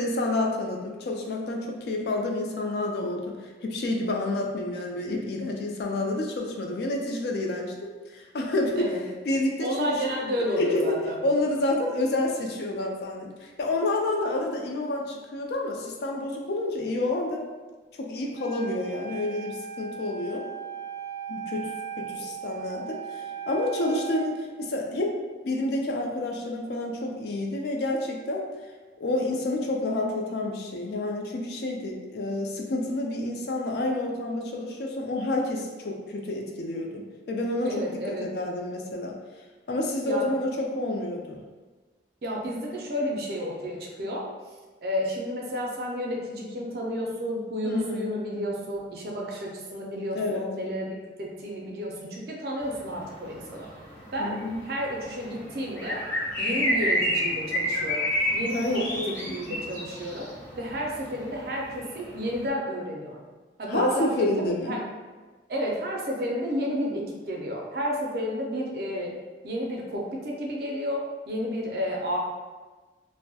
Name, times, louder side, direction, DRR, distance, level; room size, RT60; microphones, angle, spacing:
voice 1, 0.0-7.7 8.1-10.0 10.6-11.0 11.2-17.5 17.9-20.5 21.3-21.7 22.0-25.1 25.4-28.4 29.0-39.2 39.7-41.4 47.6-48.1 50.1-50.5 54.2-54.6 58.5-59.6 63.7-64.8, left 2 dB, 60° left, 1 dB, 0.3 m, -29 dB
voice 2, 9.6-11.2 37.6-38.3 40.1-40.3 42.2-44.3 44.8-53.7 54.1-54.4 54.6-56.0 56.4-58.1 58.3-60.3 60.6-63.2 63.6-64.3 64.6-64.8 65.5-69.1 69.4-72.2, equal, 55° right, -2 dB, 0.4 m, -31 dB
Wind instrument woodwind instrument, 18.4-24.3, right 8 dB, ahead, 0.5 m, -38 dB
sound 1, 52.6-62.5, left 1 dB, 90° left, 0.8 m, -31 dB
2.2 x 2.0 x 2.7 m, 1.3 s
head